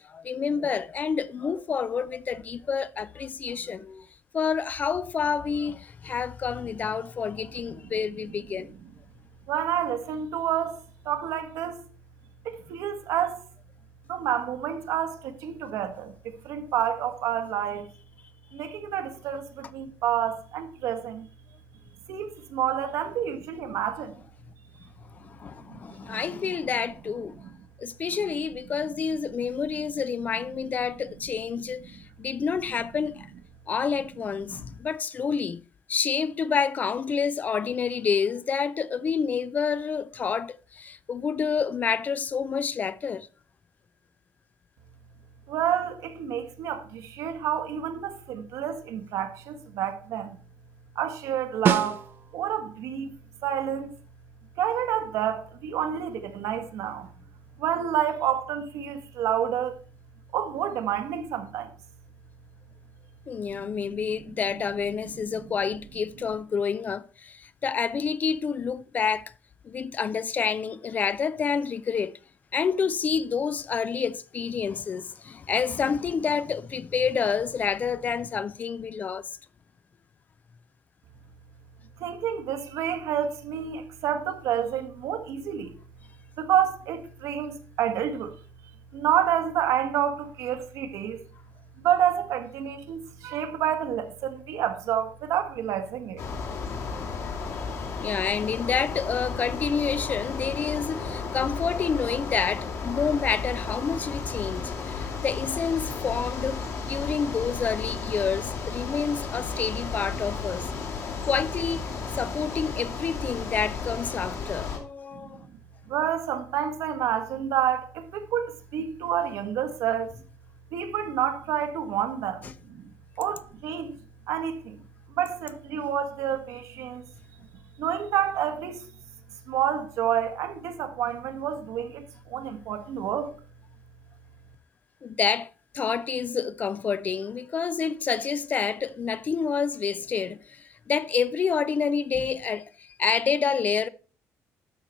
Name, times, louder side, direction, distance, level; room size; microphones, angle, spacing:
voice 1, 0.0-4.1 4.3-8.7 25.1-27.4 27.8-33.3 33.7-35.6 35.9-43.3 63.3-69.3 69.6-72.1 72.5-79.3 97.2-110.7 111.3-111.9 112.1-115.4 122.4-122.5 135.0-143.9, left 6 dB, 30° left, 0.4 m, -28 dB
voice 2, 9.5-11.8 12.4-13.4 14.1-17.9 18.5-21.3 22.1-24.1 25.7-26.2 45.5-50.4 50.9-52.1 52.3-53.1 53.4-53.9 54.6-57.1 57.6-59.8 60.3-61.7 63.6-63.7 82.0-85.7 86.4-88.3 88.9-91.2 91.8-96.2 115.1-115.5 115.9-120.1 120.7-122.9 123.2-124.0 124.3-124.8 125.2-127.0 127.8-128.8 129.5-133.3, right 10 dB, 85° right, 1.4 m, -29 dB
Snare drum, 51.7-52.6 57.0-57.1, right 7 dB, 40° right, 0.6 m, -26 dB
sound 1, 96.2-114.8, left 4 dB, 60° left, 2.7 m, -33 dB
12.0 x 6.6 x 4.2 m
cardioid pair, 165°, 5 cm